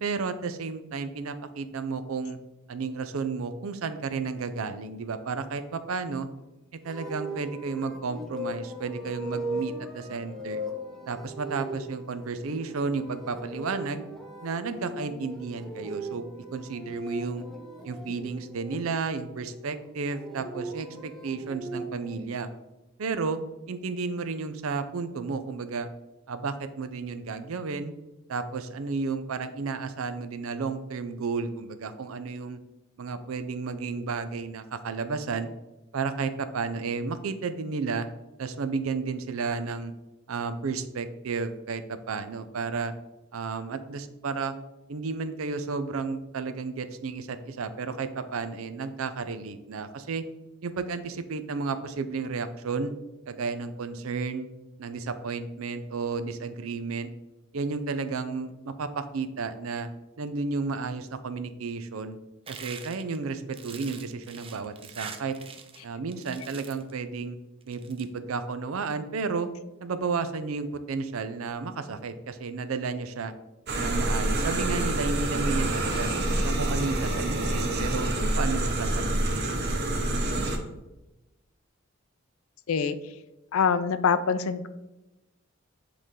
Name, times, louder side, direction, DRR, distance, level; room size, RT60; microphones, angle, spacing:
voice 1, 0.0-2.4 2.7-6.3 6.7-10.6 11.1-14.0 14.4-17.4 17.8-22.5 23.0-23.4 23.7-25.9 26.3-27.9 28.3-32.6 33.0-35.5 35.9-38.1 38.4-39.9 40.3-42.9 43.3-44.5 44.9-50.2 50.6-52.9 53.3-54.5 54.8-57.1 57.5-59.9 60.2-62.2 62.5-65.4 65.8-67.4 67.7-69.5 69.8-73.3 73.8-76.1 76.4-79.5, right 4 dB, 80° right, 10 dB, 0.5 m, -32 dB
sound 1, 6.9-18.8 19.9-22.1, right 1 dB, ahead, 0.8 m, -38 dB
sound 2, 62.5-65.8 66.1-66.9 67.6-68.0, right 6 dB, 25° right, 0.4 m, -43 dB
sound 3, 73.7-80.6, right 1 dB, 55° right, 0.9 m, -27 dB
voice 2, 82.7-83.1 83.5-84.7, left 6 dB, 85° left, 12 dB, 0.4 m, -25 dB
7.8 x 3.3 x 3.7 m, 0.99 s
head